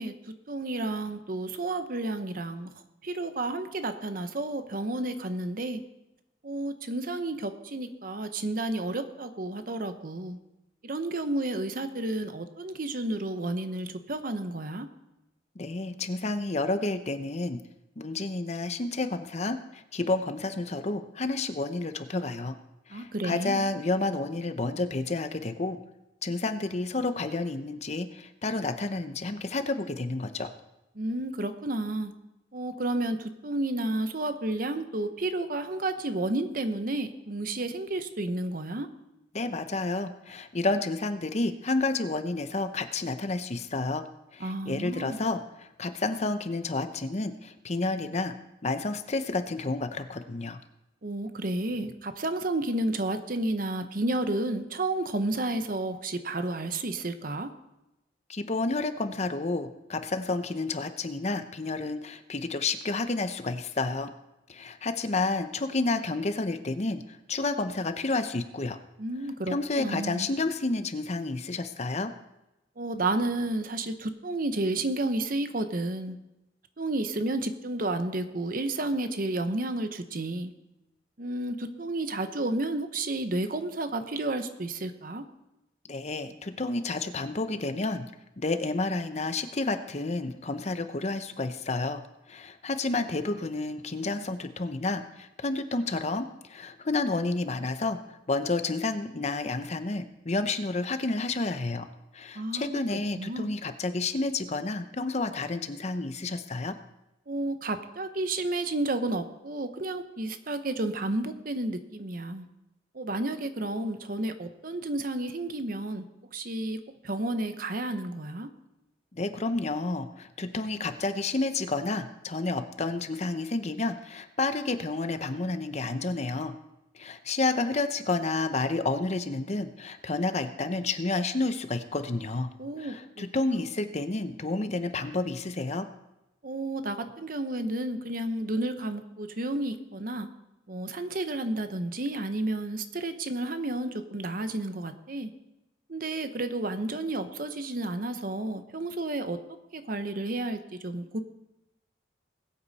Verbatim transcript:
네, 두통이랑 또 소화불량이랑 피로가 함께 나타나서 병원에 갔는데 어 증상이 겹치니까 진단이 어렵다고 하더라고. 이런 경우에 의사들은 어떤 기준으로 원인을 좁혀가는 거야? 네, 증상이 여러 개일 때는 문진이나 신체 검사, 기본 검사 순서로 하나씩 원인을 좁혀가요. 아, 그래. 가장 위험한 원인을 먼저 배제하게 되고 증상들이 서로 관련이 있는지 따로 나타나는지 함께 살펴보게 되는 거죠. 음, 그렇구나. 어, 그러면 두통이나 소화불량 또 피로가 한 가지 원인 때문에 동시에 생길 수도 있는 거야? 네, 맞아요. 이런 증상들이 한 가지 원인에서 같이 나타날 수 있어요. 예를 아. 들어서 갑상선 기능 저하증은 빈혈이나 만성 스트레스 같은 경우가 그렇거든요. 오, 그래. 갑상선 기능 저하증이나 빈혈은 처음 검사에서 혹시 바로 알 수 있을까? 기본 혈액 검사로 갑상선 기능 저하증이나 빈혈은 비교적 쉽게 확인할 수가 있어요. 하지만 초기나 경계선일 때는 추가 검사가 필요할 수 있고요. 음, 평소에 가장 그렇구나. 신경 쓰이는 증상이 있으셨어요? 어, 나는 사실 두통이 제일 신경이 쓰이거든. 두통이 있으면 집중도 안 되고 일상에 제일 영향을 주지. 음, 두통이 자주 오면 혹시 뇌 검사가 필요할 수도 있을까? 네, 두통이 자주 반복이 되면 뇌 엠알아이나 씨티 같은 검사를 고려할 수가 있어요. 하지만 대부분은 긴장성 두통이나 편두통처럼 흔한 원인이 많아서 먼저 증상이나 양상을 위험 신호를 확인을 하셔야 해요. 아, 최근에 그렇구나. 두통이 갑자기 심해지거나 평소와 다른 증상이 있으셨어요? 어, 갑자기 심해진 적은 없고 그냥 비슷하게 좀 반복되는 느낌이야. 어, 만약에 그럼 전에 어떤 증상이 생기면 혹시 꼭 병원에 가야 하는 거야? 네, 그럼요. 두통이 갑자기 심해지거나 전에 없던 증상이 생기면 빠르게 병원에 방문하는 게 안전해요. 시야가 흐려지거나 말이 어눌해지는 등 변화가 있다면 중요한 신호일 수가 있거든요. 오, 두통이 그렇구나. 있을 때는 도움이 되는 방법이 있으세요? 어, 나 같은 경우에는 그냥 눈을 감고 조용히 있거나 뭐 산책을 한다든지 아니면 스트레칭을 하면 조금 나아지는 것 같아. 근데 그래도 완전히 없어지지는 않아서 평소에 어떻게 관리를 해야 할지 좀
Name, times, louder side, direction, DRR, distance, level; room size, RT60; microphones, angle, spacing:
voice 1, 0.0-2.7 3.0-5.8 6.4-10.4 10.8-14.9 22.9-23.6 31.0-32.1 32.5-38.9 44.4-45.2 51.0-57.5 69.0-70.3 72.8-76.2 76.8-80.5 81.2-85.2 102.3-103.5 107.3-112.5 112.9-116.0 116.3-116.8 117.0-118.5 132.6-133.2 133.5-133.7 136.4-140.3 140.7-145.3 145.9-149.4 149.7-151.2, right 2 dB, 50° right, 9 dB, 0.9 m, -31 dB
voice 2, 15.6-17.6 18.0-22.6 22.9-25.8 26.2-30.5 39.3-44.0 44.3-48.3 48.6-50.6 58.3-64.1 64.5-68.8 69.5-72.1 85.9-88.1 88.4-101.9 102.1-106.8 119.1-126.5 126.9-132.5 132.8-135.9, left 3 dB, 35° left, 9 dB, 0.7 m, -30 dB
20.5 x 8.6 x 4.2 m, 0.94 s
head